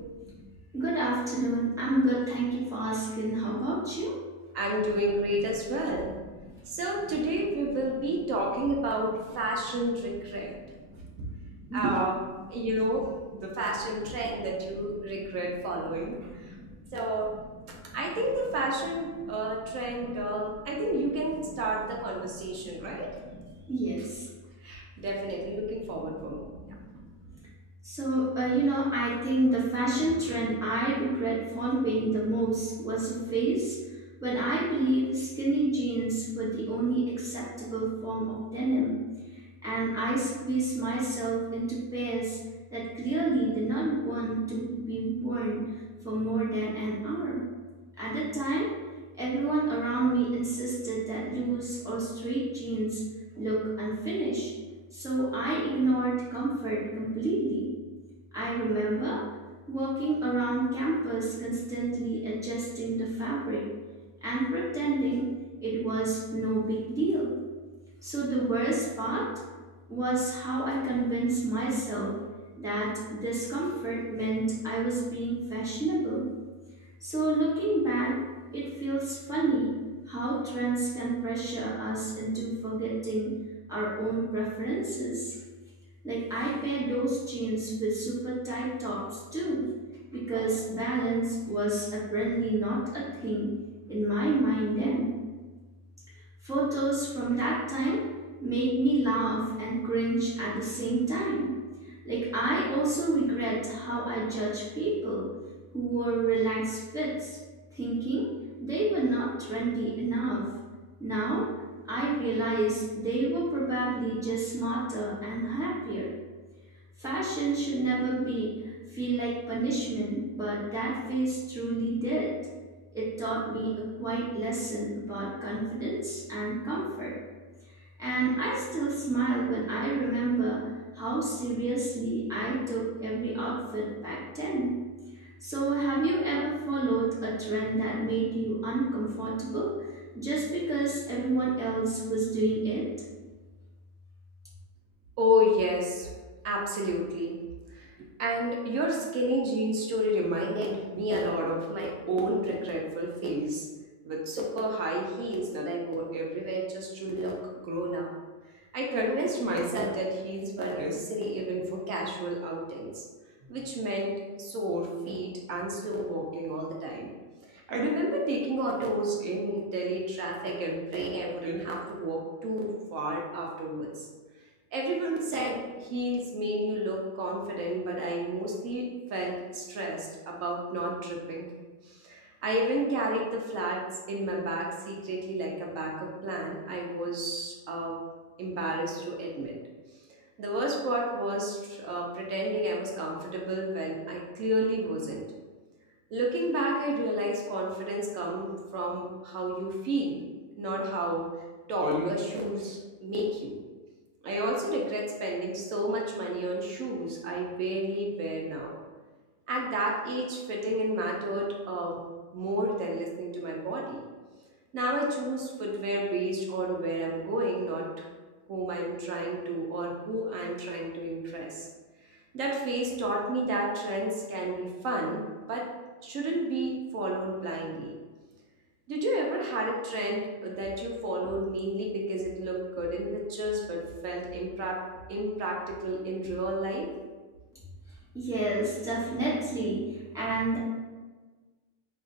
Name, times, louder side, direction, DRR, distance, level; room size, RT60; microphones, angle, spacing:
voice 1, 0.7-4.1 6.0-6.1 10.4-10.5 11.0-12.0 15.0-15.4 16.2-16.9 17.7-18.0 19.5-19.6 19.9-20.2 22.2-23.4 23.7-24.3 25.0-25.1 25.9-26.9 27.3-27.4 27.8-39.0 39.3-42.4 42.7-47.5 48.0-48.7 49.2-53.0 53.4-54.5 54.9-57.7 58.3-59.2 59.7-63.6 64.2-65.3 65.6-67.3 68.0-69.3 69.9-72.2 72.5-76.3 77.0-78.2 78.5-79.7 80.0-83.3 83.7-85.3 86.0-89.7 90.1-93.5 93.9-95.1 96.4-98.0 98.4-101.5 101.8-105.2 105.7-107.4 107.7-108.3 108.6-110.4 111.0-111.5 111.9-116.1 117.0-122.3 122.9-127.1 128.0-134.7 135.1-142.9 238.1-240.6, right 2 dB, 5° right, -9 dB, 0.8 m, -29 dB
voice 2, 4.5-6.1 6.7-10.5 11.7-12.2 12.5-13.1 13.3-16.6 16.9-17.3 17.9-23.2 24.6-26.5 145.2-146.1 146.4-147.4 147.7-153.7 154.0-157.4 157.6-158.1 158.7-163.0 163.5-164.1 164.4-167.1 167.5-174.1 174.7-178.8 179.1-181.5 181.8-188.0 188.4-189.6 190.4-195.3 196.1-200.3 200.6-201.3 201.7-203.5 204.2-208.7 209.5-212.0 212.3-214.0 214.7-218.1 218.5-221.7 222.3-225.2 225.5-225.7 226.0-227.9 228.9-234.8 235.1-236.9, right 1 dB, 75° right, -1 dB, 1.0 m, -31 dB
2.8 x 2.4 x 3.8 m, 1.3 s
omnidirectional pair, 1.4 m